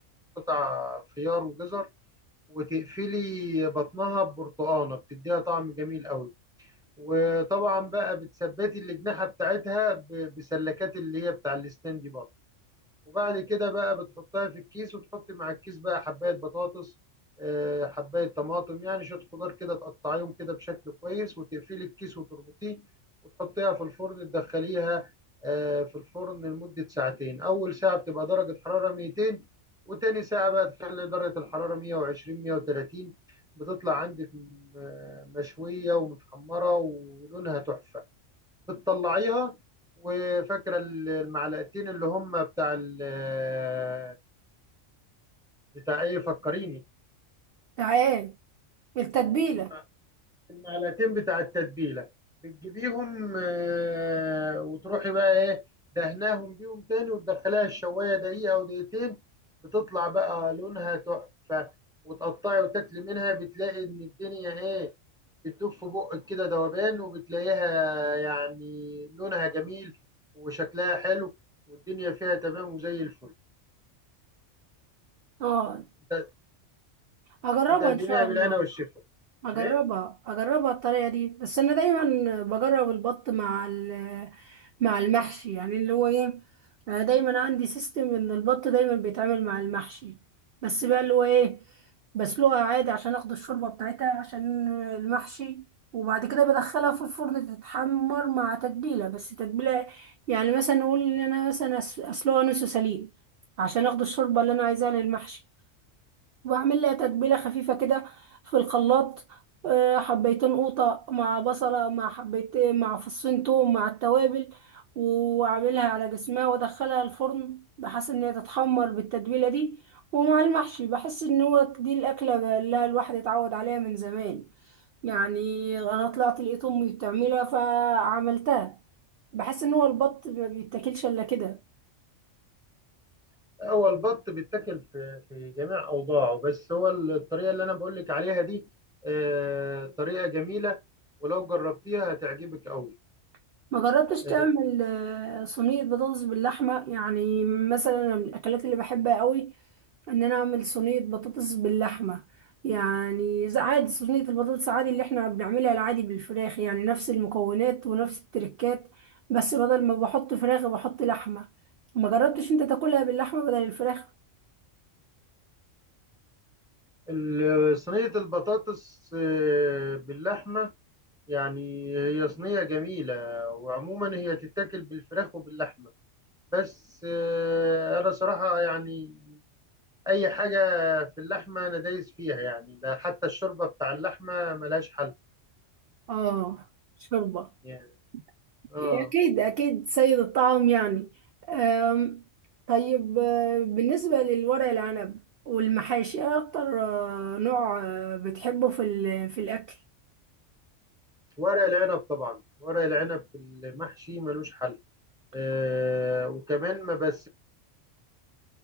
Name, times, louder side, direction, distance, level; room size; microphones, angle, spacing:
voice 1, 0.4-1.9 2.5-6.3 7.0-12.3 13.1-14.1 14.3-16.9 17.4-22.8 23.4-25.1 25.4-29.4 29.9-33.1 33.6-38.0 38.7-39.6 40.0-44.1 45.7-46.8 49.7-49.8 50.5-52.1 52.4-55.6 55.9-59.2 59.7-61.7 62.0-64.9 65.4-69.9 70.4-71.3 71.7-73.3 76.1-76.3 77.8-78.9 79.5-79.8 133.6-138.7 139.0-140.8 141.2-142.9 144.3-144.4 167.1-170.7 171.3-175.9 176.5-176.7 177.0-179.4 180.1-185.1 187.6-187.9 188.7-189.1 201.4-204.8 205.3-207.3, left 3 dB, 5° right, 1.0 m, -29 dB
voice 2, 47.8-48.3 49.0-49.7 75.4-75.9 77.4-78.6 79.4-86.4 86.9-90.2 90.6-91.6 92.1-95.6 95.9-103.1 103.6-105.4 106.4-109.4 109.6-119.8 120.1-124.5 125.0-128.7 129.3-131.6 143.7-149.5 150.1-152.2 152.6-161.5 161.9-164.0 186.1-186.6 187.1-187.5 188.8-191.1 191.5-192.2 192.7-199.7, right 9 dB, 65° right, 0.7 m, -26 dB
3.6 x 2.4 x 2.8 m
omnidirectional pair, 1.3 m